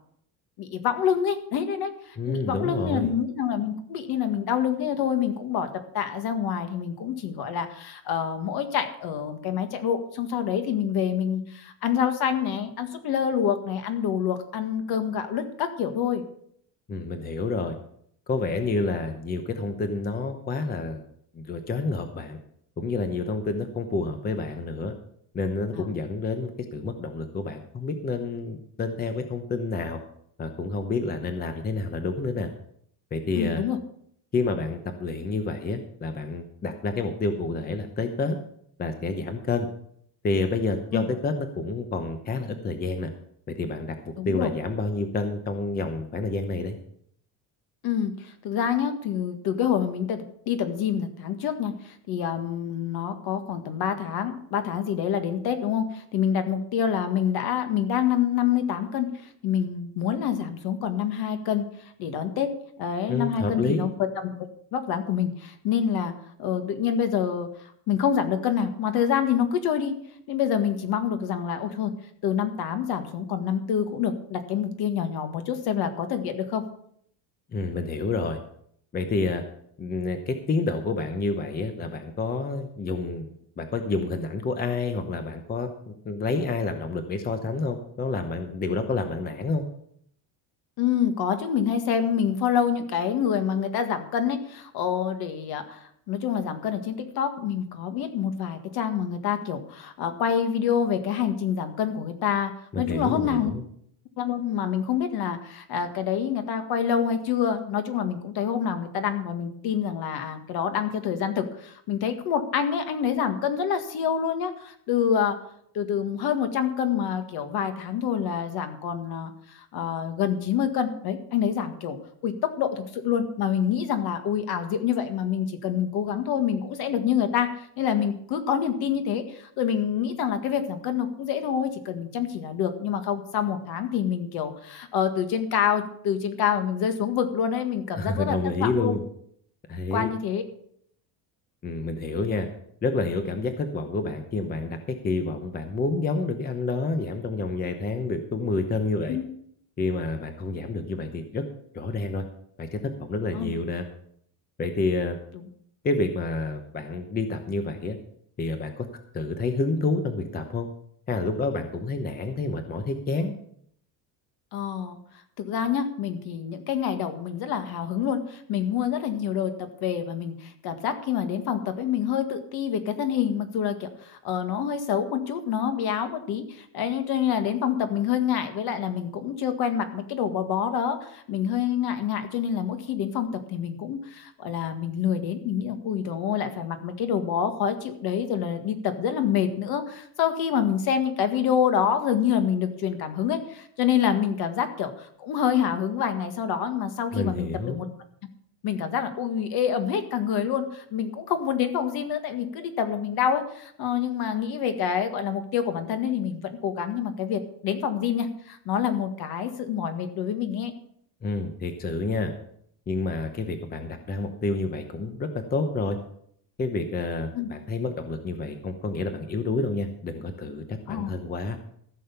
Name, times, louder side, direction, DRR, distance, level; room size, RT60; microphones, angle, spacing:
voice 1, 0.6-5.7 5.9-16.2 25.8-25.9 33.3-33.8 40.9-41.1 44.2-44.5 47.8-59.1 59.4-62.5 62.8-63.9 64.2-64.3 64.7-66.1 66.4-69.9 70.3-71.9 72.2-76.6 90.8-102.5 102.8-103.5 104.2-115.4 115.7-122.0 122.2-127.5 127.8-139.0 139.9-140.4 149.1-149.3 153.3-153.5 155.3-155.5 164.5-165.0 165.4-197.9 198.6-210.7 217.4-217.5 220.9-221.2, left 8 dB, 60° left, 8 dB, 1.8 m, -27 dB
voice 2, 2.2-3.1 16.9-17.7 18.3-21.0 21.3-22.4 22.8-24.9 25.3-30.0 30.4-32.5 33.1-33.6 34.3-38.4 38.8-39.7 40.2-43.1 43.5-43.9 44.2-46.8 63.1-63.9 77.5-78.4 78.9-79.4 79.8-83.3 83.6-89.6 102.7-103.6 137.9-139.0 139.7-140.1 141.6-142.5 142.8-149.2 149.8-151.4 151.7-152.2 152.6-153.8 154.6-155.2 155.8-158.0 158.4-158.9 159.1-160.7 161.1-163.3 197.1-197.8 211.2-212.3 212.9-216.0 216.6-221.6, left 3 dB, 20° left, 7 dB, 0.9 m, -29 dB
15.0 x 6.4 x 6.9 m, 0.67 s
cardioid pair, 170°, 42 cm